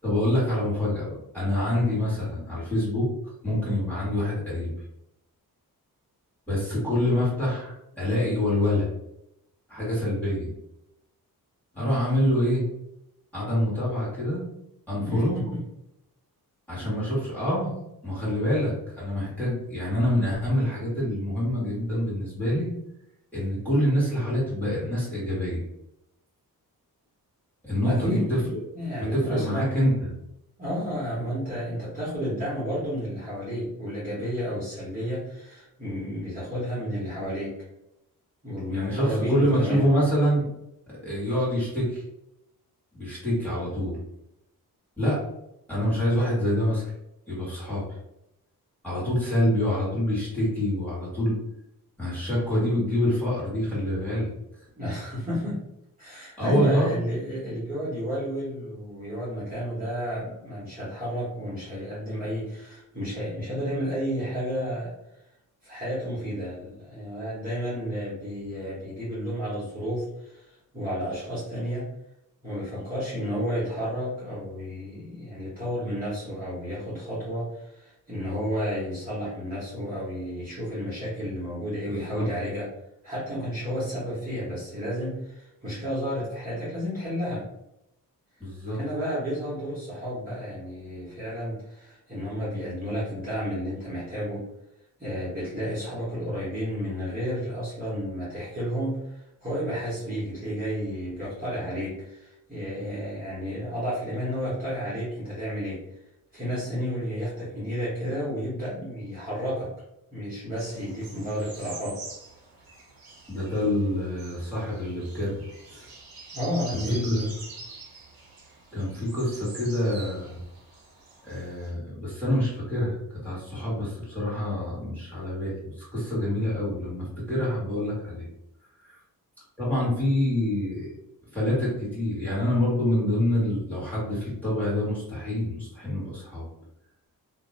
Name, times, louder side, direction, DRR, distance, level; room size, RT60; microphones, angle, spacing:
voice 1, 0.0-3.1 3.4-4.7 6.5-8.9 9.7-10.5 11.7-12.6 13.3-14.4 14.9-15.4 16.7-17.7 18.0-22.7 23.3-25.6 27.6-28.6 29.1-30.1 38.7-40.4 41.0-42.0 42.9-43.9 45.0-45.2 45.7-46.9 47.3-47.8 48.8-51.3 52.0-54.3 56.4-56.9 81.9-82.3 88.4-88.8 113.3-115.4 115.7-115.9 116.7-117.2 118.7-120.4 121.2-123.0 123.2-128.3 128.9-129.0 129.6-130.9 131.3-136.4, left 1 dB, 5° left, -8 dB, 1.2 m, -26 dB
voice 2, 15.0-15.6 27.8-29.7 30.6-37.5 38.4-39.9 54.8-55.6 56.0-64.9 65.6-71.9 72.4-82.7 83.0-87.4 88.7-94.4 95.0-105.8 106.3-109.7 110.1-112.0 116.3-117.3, equal, 20° right, -9 dB, 0.9 m, -31 dB
sound 1, 110.6-121.7, right 3 dB, 65° right, 0.9 m, -45 dB
2.5 x 2.1 x 3.0 m, 0.84 s
wide cardioid pair, 155°, 38 cm